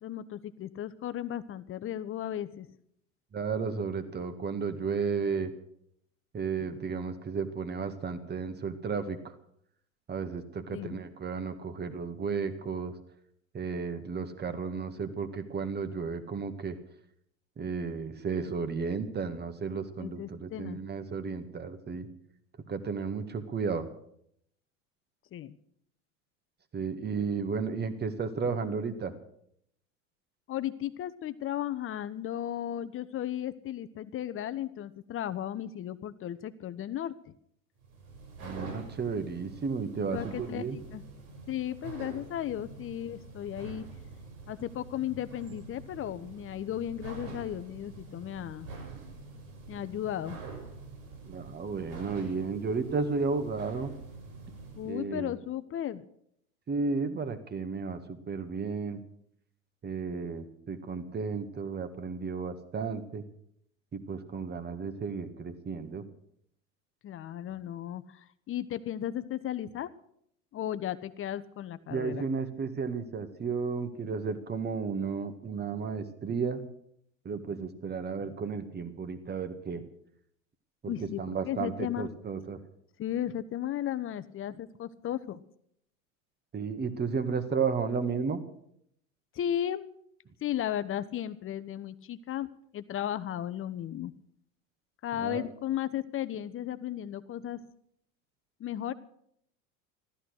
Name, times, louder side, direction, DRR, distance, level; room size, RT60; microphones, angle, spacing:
voice 1, 0.0-2.7 6.6-6.8 10.7-11.0 20.0-20.8 25.3-25.5 30.5-37.2 40.1-41.0 41.5-43.9 44.5-48.7 49.7-50.4 54.8-56.0 67.0-69.9 70.5-72.3 80.9-82.1 83.0-85.4 89.3-89.8 90.4-94.1 95.0-97.6 98.6-98.9, left 11 dB, 30° left, 14 dB, 0.8 m, -35 dB
voice 2, 3.3-5.5 6.3-9.3 10.1-12.9 13.5-16.8 17.6-22.1 22.7-23.9 26.7-29.1 38.4-40.8 51.3-53.9 54.9-55.3 56.7-59.0 59.8-63.2 63.9-66.0 71.9-76.6 77.3-79.8 80.8-80.9 81.2-82.6 86.5-88.4 95.2-95.5, right 5 dB, 25° right, 10 dB, 1.8 m, -33 dB
sound 1, 37.8-55.0, right 3 dB, 60° right, 6.0 m, -46 dB
15.0 x 13.0 x 6.5 m, 0.71 s
hypercardioid pair, 85°, 40 cm